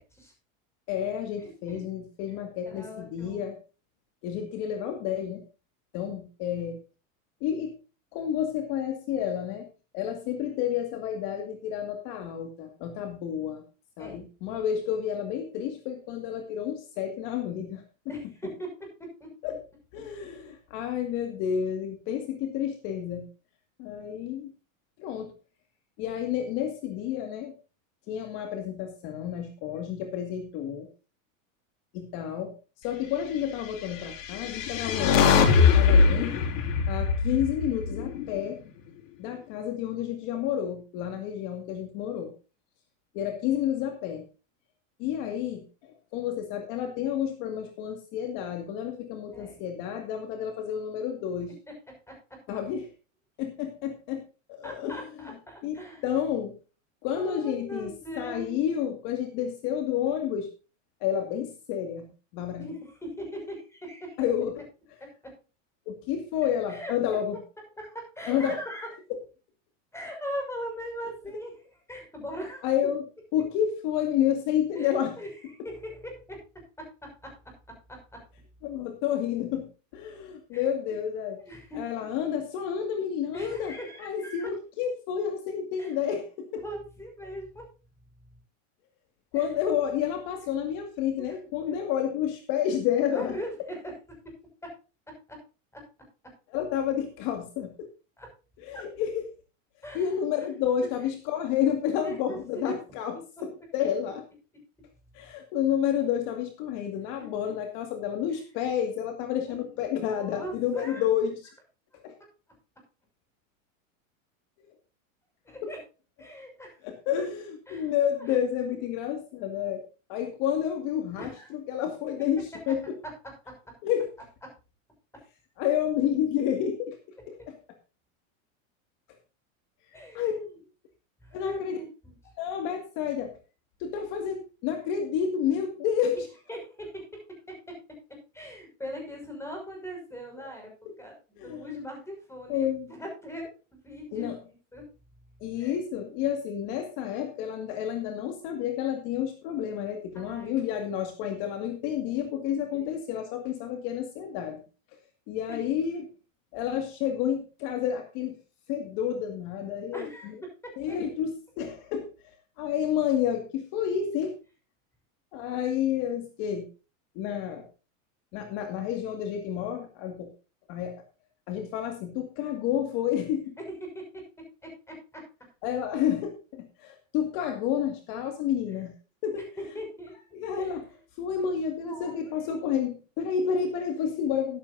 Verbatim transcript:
É, a gente fez, a gente fez maquete nesse dia, e a gente queria levar o dez, né? Então, é, e, e como você conhece ela, né? Ela sempre teve essa vaidade de tirar nota alta, nota boa, É. sabe? Uma vez que eu vi ela bem triste foi quando ela tirou um sete na vida. Ai, meu Deus, pense que tristeza. Aí, pronto. E aí, ne- nesse dia, né, tinha uma apresentação na escola, a gente apresentou e tal. Só que quando a gente já estava voltando para casa, a gente estava indo a quinze minutos a pé da casa de onde a gente já morou, lá na região que a gente morou. E era quinze minutos a pé. E aí, como você sabe, ela tem alguns problemas com ansiedade. Quando ela fica muito ansiedade, dá vontade dela fazer o número dois, sabe? Então, quando a Ai, gente meu Deus. saiu, quando a gente desceu do ônibus, aí ela bem séria, Bárbara. Aí eu, o que foi? Ela, anda logo, anda. Fala mesmo assim. Bora. Aí eu, o que foi, menina? Você entendeu? Ela, eu tô rindo. Meu Deus, aí Aí ela anda, só anda, menina, anda. Aí assim, o que foi? Eu sem entender. Assim mesmo. Quando eu olho, e ela passou na minha frente, né? Quando eu olho para os pés dela, ela tava de calça. E o número dois estava escorrendo pela borda da calça dela. O número dois estava escorrendo na borda da calça dela, nos pés, ela estava deixando pegada. O número dois. Meu Deus, é muito engraçado, né? Aí quando eu vi o rastro que ela foi deixando, aí eu me liguei. Eu não acredito. Não, Betsaida, tu tá fazendo. Não acredito, meu Deus. Pena que isso não aconteceu na época do smartphone pra ter vídeo Não. disso. Isso, e assim, nessa época ela, ainda- ela ainda não sabia que ela tinha os problemas, né? Tipo, não havia um diagnóstico ainda, então ela não entendia por que isso acontecia, ela só pensava que era ansiedade. E aí ela chegou em casa, aquele fedor danado, aí, meu Deus do céu. Aí, mãe, o que foi isso, hein? Aí eu disse que na, na, na, na região onde a gente mora, a, a, a gente fala assim, tu cagou, foi? Aí ela, tu cagou nas calças, menina? Aí ela, foi, mãe, eu não sei o que passou correndo. Peraí, peraí, peraí, foi-se embora.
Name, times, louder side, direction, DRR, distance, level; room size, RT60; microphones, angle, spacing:
voice 1, 0.9-3.6 4.2-5.4 5.9-6.8 7.4-7.8 8.1-9.7 9.9-13.6 14.0-17.8 19.4-19.6 19.9-23.3 23.8-24.5 25.0-25.3 26.0-27.5 28.1-30.9 31.9-32.5 32.8-36.5 36.9-38.6 39.2-42.3 43.1-44.3 45.0-51.5 52.5-52.9 53.4-54.2 54.5-55.3 55.6-56.5 57.0-60.5 61.0-62.7 64.2-64.6 65.9-67.4 68.3-68.5 72.6-73.0 73.3-75.2 78.6-81.4 81.7-83.7 84.0-86.6 89.3-93.4 96.5-97.9 98.6-99.3 99.9-104.2 105.1-111.4 112.0-112.2 115.6-115.7 116.8-119.8 120.1-123.0 123.8-124.1 125.6-127.5 129.9-130.5 131.3-131.8 132.4-133.3 133.8-136.3 140.9-141.0 141.4-141.8 142.5-142.9 144.1-144.4 145.4-154.6 155.3-156.1 156.5-158.4 158.7-160.1 160.8-162.1 162.6-164.4 165.3-166.7 167.2-167.7 168.3-170.3 170.7-171.0 171.5-173.6 175.6-178.9 179.2-179.5 180.3-180.9 181.2-184.6, left 9 dB, 50° left, 6 dB, 2.2 m, -30 dB
voice 2, 1.4-1.8 2.6-3.4 14.0-14.3 18.1-19.3 49.3-49.6 52.1-52.2 54.6-56.0 57.1-58.6 62.6-64.2 65.0-65.1 66.7-66.9 67.8-68.9 69.9-72.6 74.8-74.9 75.2-75.3 75.6-76.4 76.8-78.2 80.5-80.6 81.4-81.8 83.3-84.5 85.8-85.9 86.6-87.7 88.2-88.4 89.3-89.4 91.2-91.4 91.7-91.8 93.1-93.8 94.1-94.2 94.6-94.7 95.1-95.4 95.7-95.8 98.2-98.3 98.7-98.8 99.8-100.2 101.7-102.8 107.2-107.3 109.4-109.7 110.0-111.1 115.5-115.8 116.2-116.8 117.7-117.9 118.3-118.4 121.2-121.5 123.5-123.6 129.9-130.6 131.2-132.1 136.5-137.8 138.3-140.7 141.0-144.8 145.6-145.8 150.1-150.5 152.2-152.9 155.5-155.6 159.9-161.0 165.5-165.6 173.8-174.2 174.6-175.2 178.7-178.8 179.7-180.7 181.4-181.5 181.8-182.6, equal, 5° left, 3 dB, 5.9 m, -40 dB
sound 1, 34.0-38.4, left 5 dB, 75° left, 2.6 m, -22 dB
13.5 x 12.0 x 2.7 m, 0.32 s
supercardioid pair, 140°, 40 cm